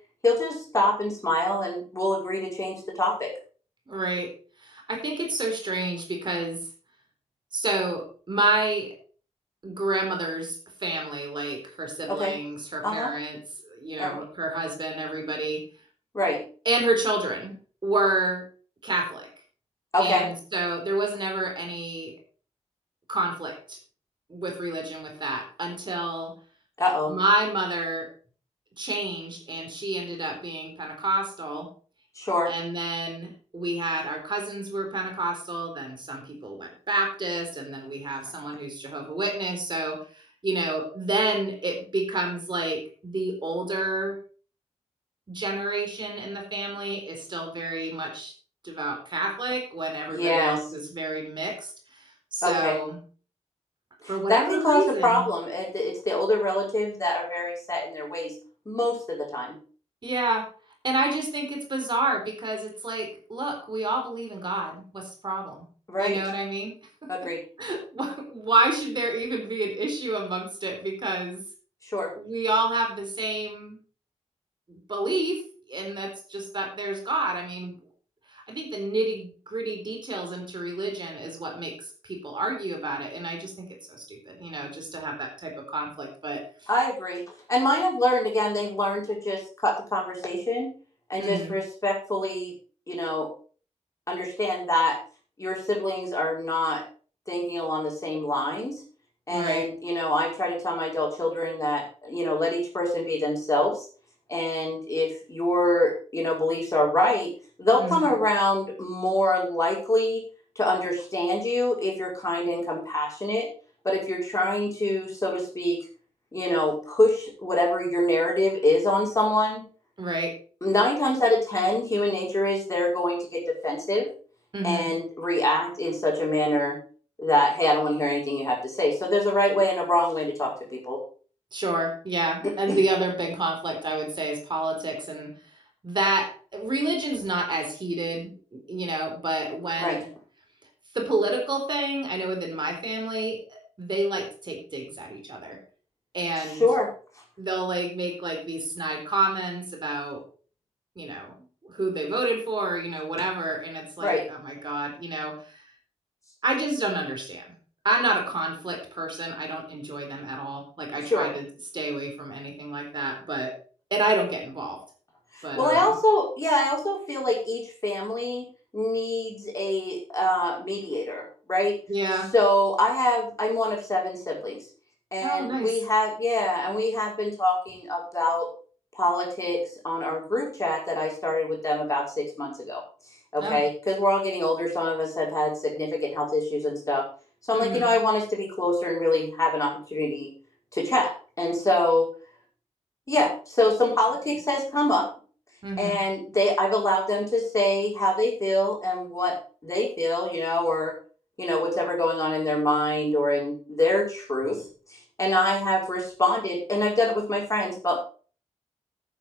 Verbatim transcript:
He'll just stop and smile, and we'll agree to change the topic. Right. I think it's so strange because so my grandmother's family, like her Okay. siblings, her Uh-huh. parents, you know, Alright. her husband, everybody, Right. and her children were Catholic. And Okay. so there was never any conflict with religion with that until Uh-oh. my mother changed and she ended up being Pentecostal. Sure. And then we had our cousins were Pentecostal, then some people went Baptist, and then we have someone who's Jehovah Witness. So, you know, then it becomes like the older generation in the family is still very much devout Catholic when everybody else Yes. is very mixed. Okay. So, for That can whatever cause a reason problem, and it's the older relatives that are very set in their ways most of the time. Yeah, and I just think it's bizarre because it's like, "Look, we all believe in God. What's the problem?" You know Right. what I mean? Agreed. Why why should there even be an issue amongst it? Because Sure. we all have the same belief, and that's just that there's God. I mean, I think the nitty-gritty details into religion is what makes people argue about it, and I just think it's so stupid, you know, just to have that type of conflict, but I agree. And mine have learned again, they've learned to just cut the conversation and just Mhm. respectfully, you know, understand that your siblings are not thinking along the same lines. Right. And, you know, I try to tell my adult children that, you know, let each person be themselves. And if your, you know, beliefs are right, they'll come Mhm. around more likely to understand you if you're kind and compassionate. But if you're trying to, so to speak, you know, push whatever your narrative is on someone, Right. nine times out of ten, human nature is they're going to get defensive Mhm. and react in such a manner that, "Hey, I don't wanna hear anything you have to say." So there's a right way and a wrong way to talk to people. Sure, yeah, and the other big conflict I would say is politics, and that religion's not as heated, you know, but Right. when the political thing, I know within my family, they like to take digs at each other, and Sure. they'll, like, make, like, these snide comments about, you know, who they voted for, you know, whatever, and it's like, Right. "Oh my god," you know? I just don't understand. I'm not a conflict person, I don't enjoy them at all, like, I try Sure. to stay away from anything like that, but and I don't get involved, but, Well, I um also yeah, I also feel like each family needs a, uh, mediator, right? Yeah. So, I have I'm one of seven siblings, Oh, and we nice. have yeah, and we have been talking about politics on our group chat that I started with them about six months ago, Oh. okay? 'Cause we're all getting older, some of us have had significant health issues and stuff. So, I'm like, "You know, Mhm. I want us to be closer and really have an opportunity to chat." And so yeah, so some politics has come up, Mhm. and they I've allowed them to say how they feel and what they feel, you know, or, you know, what's ever going on in their mind or in their truth, and I have responded and I've done it with my friends, but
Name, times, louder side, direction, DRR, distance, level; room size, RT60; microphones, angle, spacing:
voice 1, 0.2-3.3 12.1-12.3 12.8-13.1 14.0-14.2 16.1-16.4 19.9-20.3 26.8-27.1 32.2-32.5 50.1-50.6 52.4-52.8 54.0-58.4 58.7-59.6 65.9-66.2 67.1-67.4 71.8-72.1 86.7-87.2 87.5-90.7 91.1-92.5 92.9-93.3 94.1-95.0 95.4-96.8 97.3-98.7 99.3-103.9 104.3-107.3 107.6-110.2 110.6-113.5 113.8-115.8 116.3-119.6 120.6-124.1 124.6-126.8 127.2-131.0 132.7-132.8 139.8-140.0 146.4-146.9 154.0-154.2 161.0-161.3 165.3-168.4 168.7-171.2 171.5-171.8 172.3-174.6 175.1-178.5 178.9-179.6 179.8-182.8 183.3-187.0 187.5-190.3 190.7-191.1 191.4-192.1 193.1-195.1 195.8-199.3 199.6-200.9 201.4-204.6 204.9-208.0, left 1 dB, 25° left, -1 dB, 5.7 m, -25 dB
voice 2, 3.9-4.3 4.6-6.6 7.5-8.9 9.6-15.6 16.6-17.5 17.8-18.4 18.8-19.3 20.0-22.1 23.1-23.8 24.3-26.3 27.1-28.1 28.8-31.7 32.5-44.2 45.3-48.3 48.6-52.0 52.3-53.0 54.0-55.2 60.0-60.4 60.8-65.6 66.0-66.7 67.6-71.4 72.2-73.8 74.7-75.4 75.7-77.7 78.3-81.7 82.1-86.4 91.2-91.5 99.3-99.7 107.8-108.1 120.0-120.3 124.5-124.9 131.5-135.3 135.8-140.1 140.9-145.6 146.1-146.7 147.4-150.2 151.0-151.3 151.6-155.6 156.4-157.4 157.8-161.4 161.7-163.5 163.9-164.8 165.4-165.9 171.9-172.3 175.2-175.7 183.4-183.6 187.5-187.9 195.6-196.0, right 2 dB, 40° right, 3 dB, 4.1 m, -29 dB
11.0 x 9.2 x 5.6 m, 0.40 s
wide cardioid pair, 120°, 12 cm